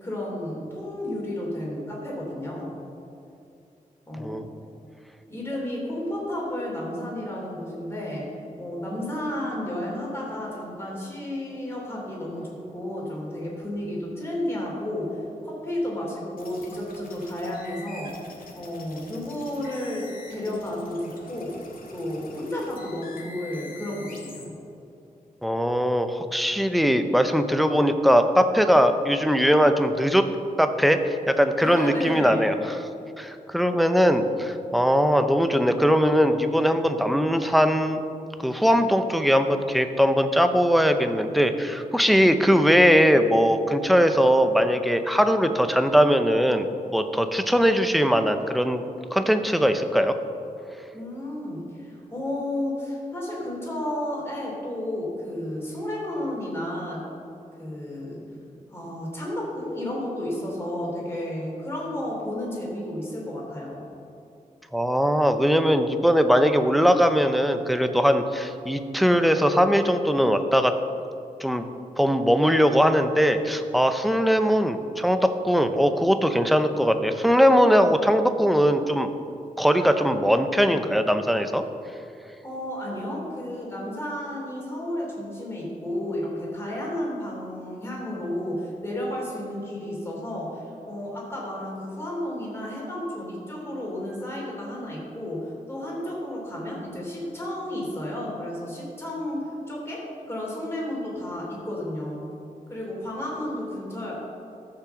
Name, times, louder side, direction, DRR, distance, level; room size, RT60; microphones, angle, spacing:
voice 1, 0.0-2.7 4.1-4.4 5.3-8.3 8.6-15.2 15.4-18.1 18.5-21.6 21.9-24.5 31.6-32.5 50.9-57.0 57.6-58.2 58.7-63.8 82.4-102.3 102.7-104.1, left 1 dB, 15° left, -4 dB, 3.3 m, -32 dB
sound 1, 16.4-24.4, left 3 dB, 85° left, 2.0 m, -46 dB
voice 2, 25.4-30.3 30.6-32.8 33.2-38.0 38.4-48.8 49.1-50.2 64.7-70.7 71.4-71.7 72.0-79.1 79.6-81.6, equal, ahead, 7 dB, 0.6 m, -20 dB
14.0 x 5.9 x 7.0 m, 2.7 s
wide cardioid pair, 150°, 14 cm